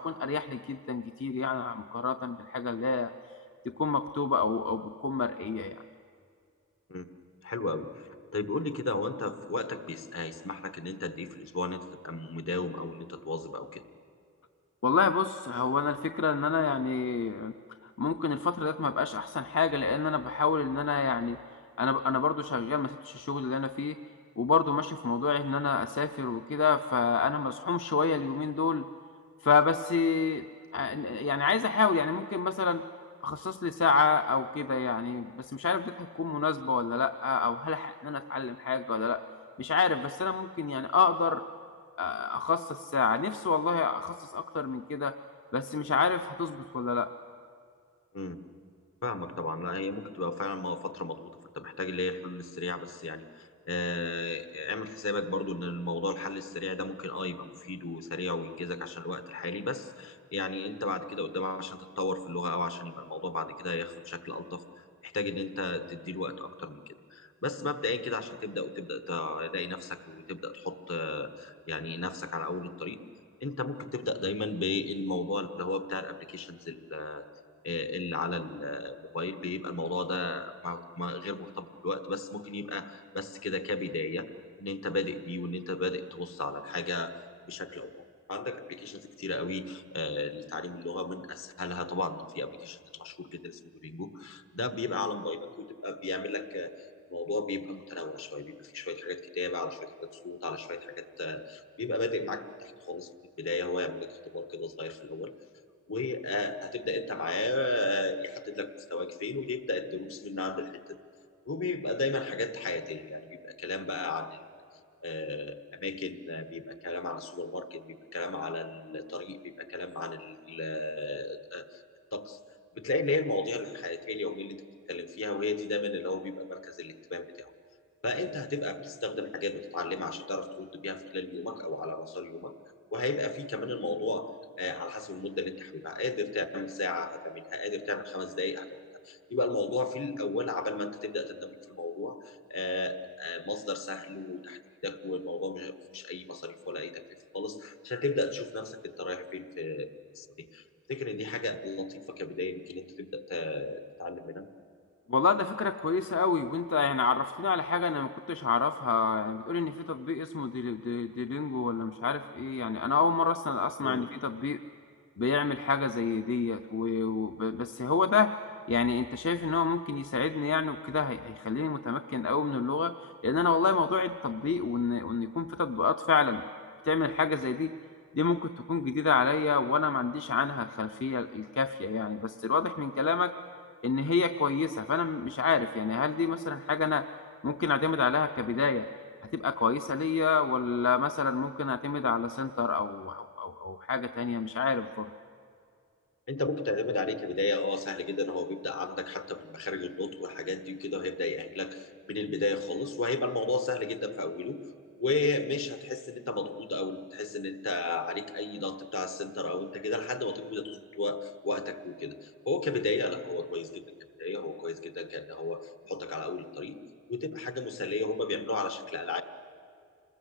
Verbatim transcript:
هيكون أريح لي جدًا كتير يعني مقارنةً بالحاجة اللي هي تكون مكتوبة أو أو بتكون مرئية يعني. إمم، حلو أوي. طيب قُل لي كده، هو أنت في وقتك بيس هيسمح لك إن أنت قد إيه في الأسبوع إن أنت تبقى مداوم أو إن أنت تواظب أو كده؟ والله بُص، هو أنا الفكرة إن أنا يعني ممكن الفترة ديّة ما ابقاش أحسن حاجة، لإن أنا باحاول إن أنا يعني أنا ب أنا برضه شغّال ما سِبتش الشغل اللي أنا فيه، وبرضه ماشي في موضوع إن أنا أسافر وكده، فأنا مزحوم شوية اليومين دول، فبس ع يعني عايز أحاول، يعني ممكن مثلًا أخصّص لي ساعة أو كده يعني، بس مش عارف ديّة هتكون مناسبة والّا لأ، أو هل ألحق إن أنا أتعلّم حاجة والّا لأ، مش عارف، بس أنا ممكن يعني أقدر أ أخصّص ساعة، نِفْسي والله أخصّص أكتر من كده، بس مش عارف هتضبط والّا لأ. إمم، فاهمك طبعًا. لأ، هي ممكن تبقى فعلًا م فترة مضغوطة، فأنت محتاج اللي هي الحلول السريعة، بس يعني آآ، اعمل حسابك برضه إن الموضوع الحل السريع ده ممكن آه، يبقى مفيد وسريع وينجزك عشان الوقت الحالي، بس يعني أنت بعد كده قدّام عشان تتطوّر في اللغة أو عشان يبقى الموضوع بعد كده ياخد شكل ألطف، محتاج إن أنت تدّي له وقت أكتر من كده. بس مبدئيًا كده عشان تبدأ وتبدأ تلاقي نَفْسك وتبدأ تحُط آه، يعني نَفْسك على أول الطريق، أنت ممكن تبدأ دايمًا بالموضوع اللي هو بتاع الapplications ال آآ اللي على الموبايل، بيبقى الموضوع ده م م غير مرتبط بالوقت، بس ممكن يبقى بس كده كبداية، إن أنت بادئ بيه وإن أنت بادئ تبُص على الحاجة بشكل أو بآخر. عندك applications كتيرة أوي آآ لتعليم اللغة، من أسهلها طبعًا في application مشهور جدًا اسمه duolingo. ده بيبقى على موبايلك وتبقى بيعمل لك آه، الموضوع بيبقى متنوع شوية، بيبقى فيه شوية حاجات كتابة، على شوية حاجات صوت، على شوية حاجات آه، بيبقى بادئ معاك من تحت خالص من البداية، هو يعمل لك اختبار كده صغير في الأول. وآآ هتبدأ أنت معاه آه، يحدد لك مستواك فين، ويبدأ الدروس من عند الحتّة دي. وبيبقى دايمًا حاجات حياتية، يعني بيبقى كلام بقى عن ال آآ أماكن، آه، بيبقى كلام عن السوبر ماركت، بيبقى كلام على الطريق، بيبقى كلام عن ال آآ الطقس. بتلاقي اللي هي المواضيع الحياتية اليومية اللي أنت بتتكلم فيها، وهي دي دايمًا اللي هو بيبقى مركز الاهتمام بتاعه. فأنت هتبقى بتستخدم حاجات بتتعلمها عشان تعرف ترد بيها في خلال يومك أو على مسار يومك، وهيبقى في كمان الموضوع آآ على حسب المدة اللي أنت حاببها، قادر تعمل ساعة هتعملها، قادر تعمل خمس دقايق هتعملها. يبقى الموضوع في الأول عقبال ما أنت تبدأ تندمج في الموضوع آآ آآ مصدر سهل وتحت إيدك، والموضوع مش ما فيهوش أي مصاريف ولا أي تكلفة خالص، عشان تبدأ تشوف نفسك أنت رايح فين في في القصة دي. تفتكر إن دي حاجة لطيفة كبداية ليك إن أنت تبدأ ت تتعلم منها؟ والله ده فكرة كويسة أوي، وأنت يعني عرّفتني على حاجة أنا ما كنتش أعرفها، يعني بتقول إن في تطبيق اسمه ديل د ديلينجو والّا مش عارف إيه، يعني أنا أول مرّة أصلًا أسمع إن إمم. في تطبيق بيعمل حاجة زي ديّة، و وب بس هو ده يعني أنت شايف إن هو ممكن يساعدني يعني وكده هي هيخلّيني متمكن أوي من اللغة؟ لإن أنا والله موضوع التطبيق وإن وإن يكون في تطبيقات فعلًا بتعمل حاجة زي دي، دي ممكن تكون جديدة عليّا وأنا ما عنديش عنها الخلفية الكافية يعني، بس الواضح من كلامك إن هي كويسة، فأنا مش عارف يعني هل دي مثلًا حاجة أنا ممكن أعتمد عليها كبداية هتبقى كويسة ليّا، والّا مثلًا ممكن أعتمد على سنتر أو أو أو أو حاجة تانية مش عارف برضه؟ أنت ممكن تعتمد عليه كبداية آه، سهل جدًا، هو بيبدأ عندك حتى من مخارج النطق والحاجات دي وكده، وهيبدأ يأهّلك من البداية خالص، وهيبقى الموضوع سهل جدًا في أوله، ومش هتحس إن أنت مضغوط أو تحس إن أنت عليك أي ضغط بتاع السنتر أو أنت كده، لحد ما تبدأ تضبط و وقتك وكده. فهو كبداية لأ، هو كويس جدًا كبداية، هو كويس جدًا كإن هو يحطك على أول الطريق، وتبقى حاجة مسلية، وهُم بيعملوها على شكل ألعاب.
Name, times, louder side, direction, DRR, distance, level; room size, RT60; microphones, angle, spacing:
voice 1, 0.0-3.1 3.8-5.8 14.8-17.5 18.0-21.4 21.8-24.0 24.4-28.9 29.4-30.4 30.7-32.8 33.2-39.2 39.6-41.4 42.0-45.1 45.5-47.1 155.1-164.6 165.2-168.3 168.7-176.4 176.8-177.7 178.1-183.3 183.8-187.0 187.4-188.9 189.3-195.1, left 5 dB, 65° left, 9 dB, 0.5 m, -28 dB
voice 2, 7.4-13.8 48.1-48.4 49.0-64.6 65.0-73.0 73.4-77.2 77.6-84.3 84.6-87.1 87.4-88.0 88.3-96.7 97.1-103.1 103.4-105.3 105.9-110.8 111.5-114.5 115.0-121.7 122.1-122.4 122.7-124.6 124.9-127.5 128.0-132.5 132.9-138.7 139.1-147.0 147.3-149.9 150.2-150.6 150.9-154.5 163.8-164.1 196.3-204.6 205.0-213.8 214.2-216.8 217.1-219.2, left 3 dB, 80° left, 10 dB, 1.2 m, -34 dB
27.0 x 20.5 x 8.2 m, 2.3 s
head